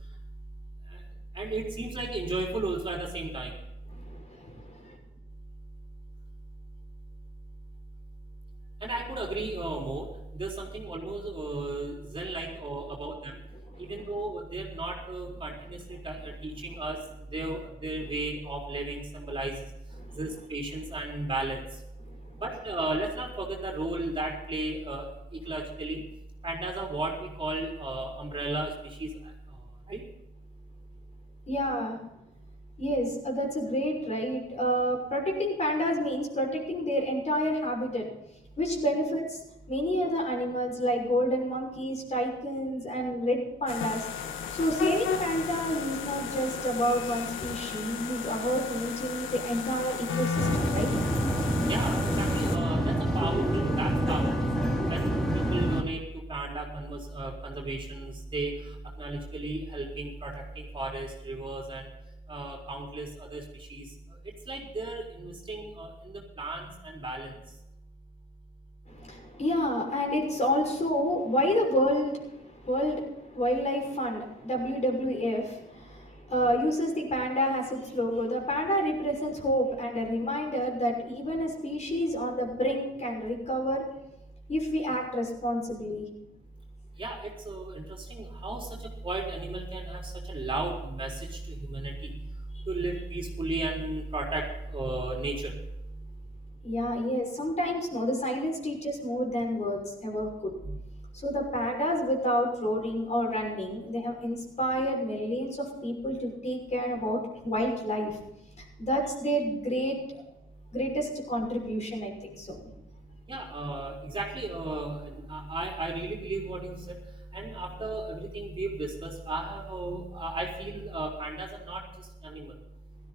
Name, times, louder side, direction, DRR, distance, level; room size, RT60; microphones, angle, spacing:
voice 1, 1.3-3.5 8.8-10.0 10.3-13.3 13.8-17.0 17.3-19.5 20.2-21.6 22.4-25.0 25.5-26.0 26.4-28.7 29.0-29.1 29.9-30.0 51.7-54.3 54.9-56.0 56.3-58.6 59.0-60.4 60.7-61.8 62.3-63.4 63.7-63.8 64.5-67.3 87.0-87.8 88.1-91.2 91.5-92.1 92.7-95.5 100.6-100.8 113.3-116.8 117.3-121.8 122.2-122.5, right 2 dB, 25° right, -1 dB, 4.2 m, -34 dB
voice 2, 4.0-5.0 13.7-13.9 20.1-20.2 22.0-22.2 31.5-32.0 32.8-38.1 38.6-39.4 39.7-44.0 44.5-50.9 68.9-83.8 84.5-86.1 96.6-100.5 101.2-108.2 108.6-110.2 110.7-112.7, equal, 35° left, 1 dB, 6.2 m, -29 dB
sound 1, 43.7-52.6, left 7 dB, 85° left, 1.5 m, -34 dB
sound 2, 50.3-55.8, right 1 dB, ahead, 2.9 m, -27 dB
17.0 x 14.0 x 4.3 m, 0.87 s
cardioid pair, 90°, 20 cm